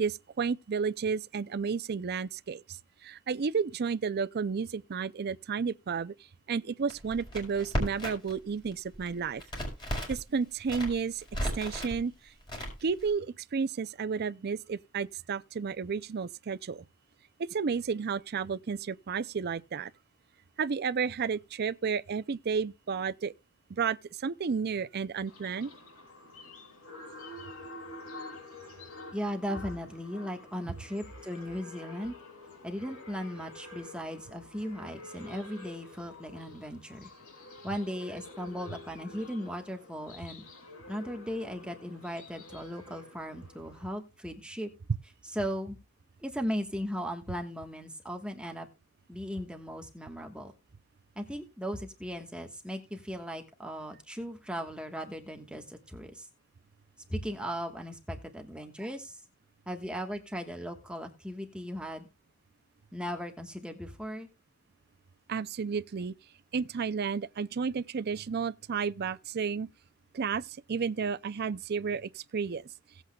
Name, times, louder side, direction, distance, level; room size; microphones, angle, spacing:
voice 1, 0.0-2.8 3.0-6.1 6.5-9.4 10.1-12.1 12.8-16.8 17.4-19.9 20.6-23.3 23.7-25.7 65.3-66.1 66.5-69.7 70.1-72.6, right 5 dB, 50° right, 0.5 m, -32 dB
Crackle, 6.9-8.4 8.6-10.2 10.6-11.9 12.5-13.1, equal, 20° left, 4.8 m, -34 dB
sound 1, 25.3-43.9, left 2 dB, 75° left, 3.0 m, -48 dB
voice 2, 29.1-32.2 32.6-37.1 37.6-40.4 40.9-44.7 45.3-45.8 46.2-48.7 49.1-50.5 51.1-56.3 57.1-59.2 59.7-62.1 62.9-64.3, equal, 5° right, 1.3 m, -37 dB
18.0 x 8.1 x 2.3 m
head